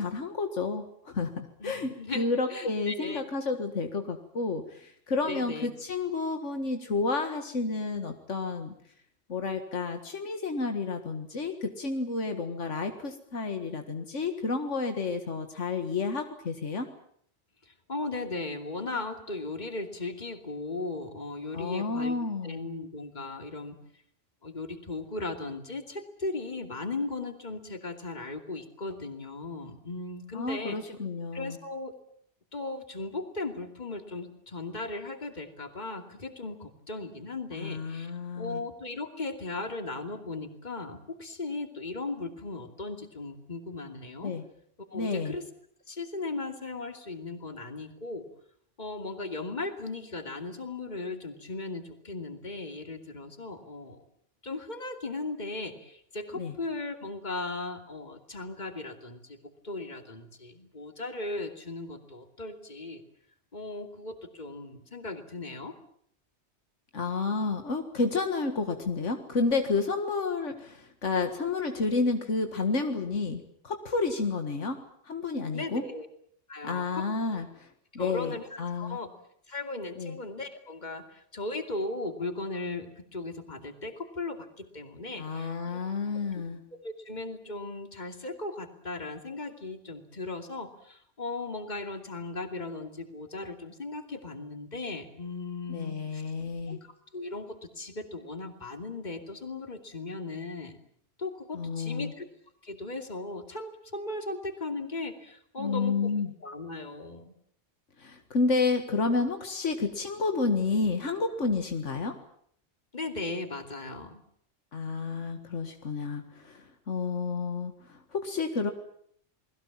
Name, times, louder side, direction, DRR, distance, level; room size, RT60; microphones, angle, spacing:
voice 1, 0.0-8.7 9.3-16.9 21.5-22.7 30.3-31.6 37.5-38.6 44.2-44.4 44.9-45.4 56.4-56.5 66.9-74.8 75.0-75.8 76.6-77.7 77.9-79.0 80.0-80.2 85.2-86.6 95.7-96.8 101.5-102.1 105.6-106.3 108.0-112.2 114.7-118.7, left 4 dB, 90° left, 6 dB, 2.1 m, -30 dB
voice 2, 2.0-3.2 5.2-5.7 17.6-22.1 22.4-23.8 24.4-30.8 31.3-31.9 32.5-38.1 38.4-44.3 44.9-45.5 45.9-48.3 48.8-54.0 54.4-63.0 63.5-65.7 75.5-76.1 76.5-77.1 78.0-78.5 78.8-79.1 79.5-85.8 86.8-96.2 96.7-96.8 97.1-100.9 101.2-102.2 102.6-106.1 106.4-107.3 112.9-114.2, left 2 dB, 40° left, 6 dB, 2.8 m, -37 dB
29.5 x 20.5 x 7.4 m, 0.66 s
omnidirectional pair, 1.2 m